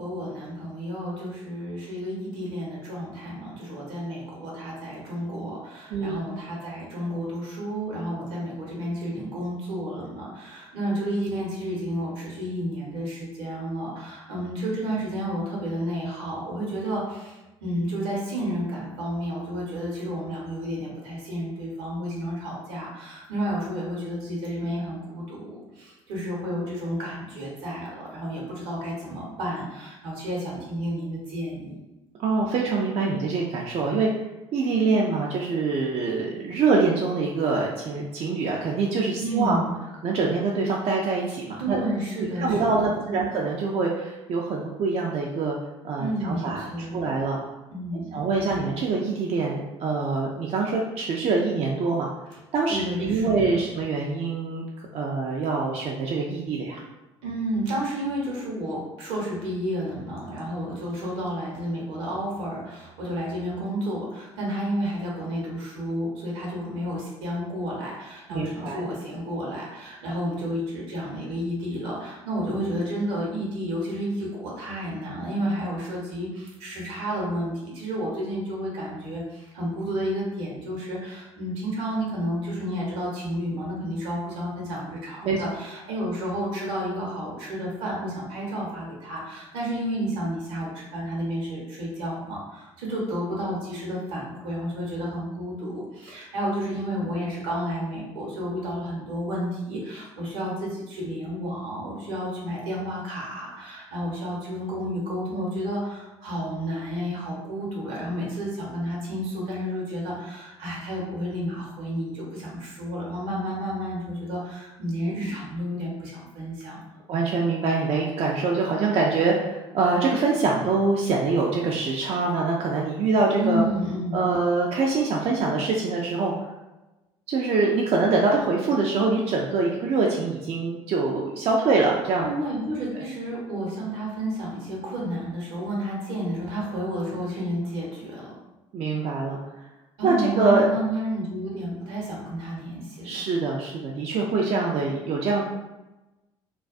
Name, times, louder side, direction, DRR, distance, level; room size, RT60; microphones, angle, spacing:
voice 1, 0.0-31.8 39.2-39.8 41.6-43.3 46.0-47.0 47.7-48.2 52.7-53.5 57.2-116.8 123.4-124.2 132.2-138.4 140.0-143.2, equal, 70° right, -3 dB, 0.9 m, -31 dB
voice 2, 5.9-6.2 32.2-34.1 34.5-39.6 40.0-41.8 42.4-45.6 45.8-47.4 48.1-52.1 52.5-54.7 54.9-56.8 68.3-68.8 85.2-85.4 117.1-123.6 124.1-126.3 127.3-132.3 138.7-139.4 140.0-140.7 143.0-145.4, right 3 dB, 45° right, -2 dB, 0.4 m, -24 dB
2.3 x 2.2 x 2.4 m, 1.0 s
hypercardioid pair, 55°, 15 cm